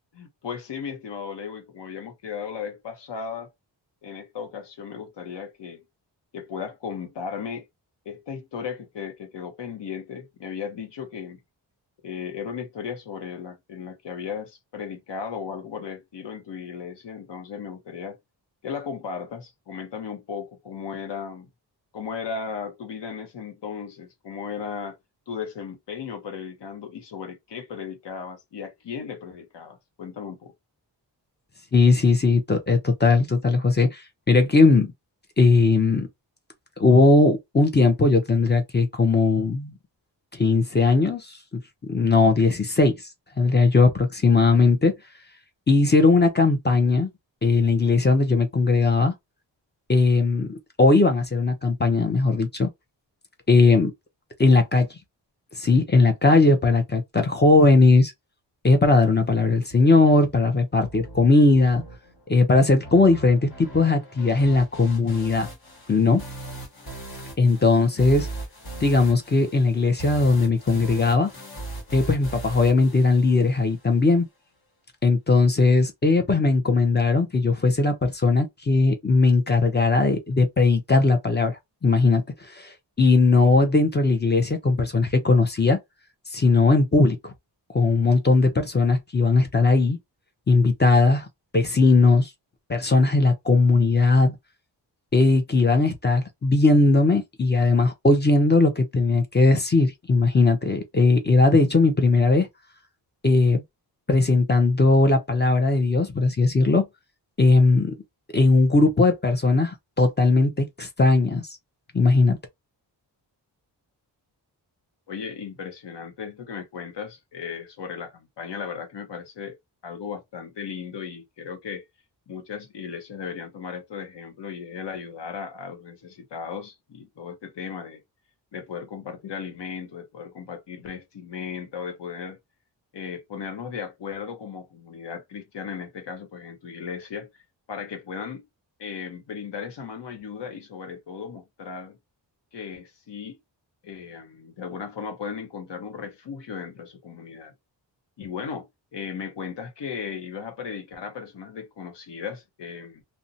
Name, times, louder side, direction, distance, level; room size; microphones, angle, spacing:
voice 1, 0.1-3.5 4.0-5.8 6.3-7.6 8.1-11.4 12.0-18.2 18.6-21.5 21.9-25.0 25.3-30.5 115.1-119.5 119.8-121.8 122.3-128.0 128.5-132.4 132.9-137.4 137.7-138.5 138.8-142.0 142.5-143.4 143.8-147.5 148.2-153.0, left 6 dB, 70° left, 0.8 m, -36 dB
voice 2, 31.7-34.0 34.3-34.9 35.4-36.1 36.8-39.7 40.3-41.6 41.9-42.9 43.4-44.9 45.7-47.1 47.4-49.1 49.9-52.7 53.5-53.9 54.4-54.9 55.6-58.1 58.6-61.8 62.3-65.5 65.9-66.2 67.4-68.3 68.8-71.3 71.9-74.3 75.0-85.8 86.3-87.3 87.7-90.0 90.5-91.3 91.5-92.3 92.7-94.4 95.1-102.5 103.2-103.6 104.1-106.9 107.4-107.9 108.3-111.4 111.9-112.4, left 3 dB, 25° left, 0.5 m, -19 dB
sound 1, 59.0-74.0, right 2 dB, 55° left, 1.5 m, -40 dB
2.6 x 2.1 x 2.6 m
wide cardioid pair, 165°, 44 cm